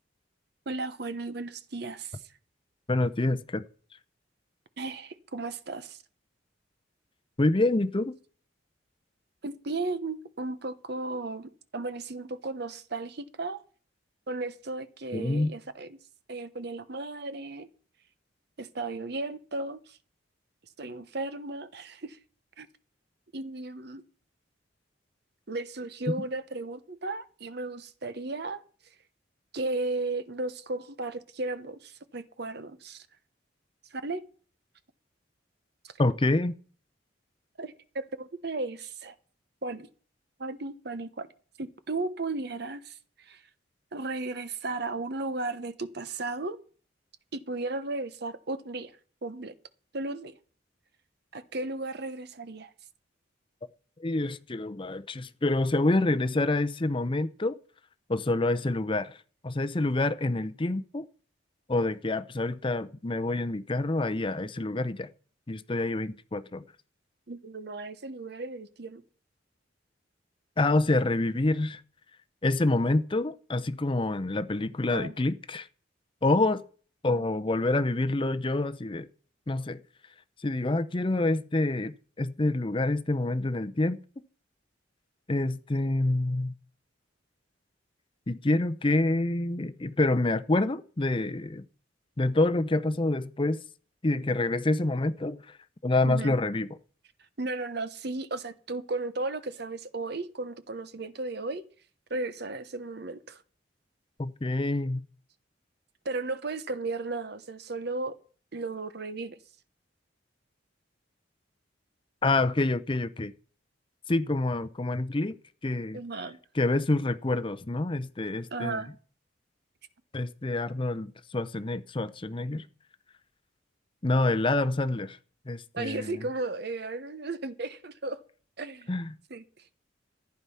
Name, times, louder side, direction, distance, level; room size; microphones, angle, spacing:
voice 1, 0.7-2.2 4.8-6.0 9.4-13.6 14.3-16.0 16.3-17.7 18.6-20.0 20.8-22.2 22.6-22.7 23.3-24.0 25.5-28.6 29.5-33.1 33.9-34.2 37.6-39.1 39.6-39.9 40.4-41.3 41.6-43.4 43.9-46.6 47.3-48.9 49.2-49.5 49.9-50.4 51.3-52.7 67.3-69.0 74.9-75.2 77.1-77.2 96.0-96.4 97.4-101.6 102.1-103.4 106.0-108.1 108.5-109.4 115.9-116.4 118.5-118.9 125.7-128.2 128.6-128.9 129.3-129.4, right 3 dB, 60° right, 1.0 m, -35 dB
voice 2, 2.9-3.6 7.4-8.1 15.1-15.5 36.0-36.5 54.0-57.6 58.1-59.2 59.4-61.1 61.7-65.1 65.5-66.6 70.6-71.8 72.4-75.7 76.2-76.6 77.0-79.1 79.5-79.8 80.4-84.0 85.3-86.5 88.3-91.6 92.2-93.6 94.0-95.6 95.8-96.7 104.2-105.0 112.2-113.3 114.1-115.4 115.6-116.0 116.5-118.8 120.1-122.6 124.0-125.2 125.5-126.1 128.9-129.1, left 2 dB, 25° left, 0.6 m, -27 dB
14.5 x 9.8 x 5.7 m
head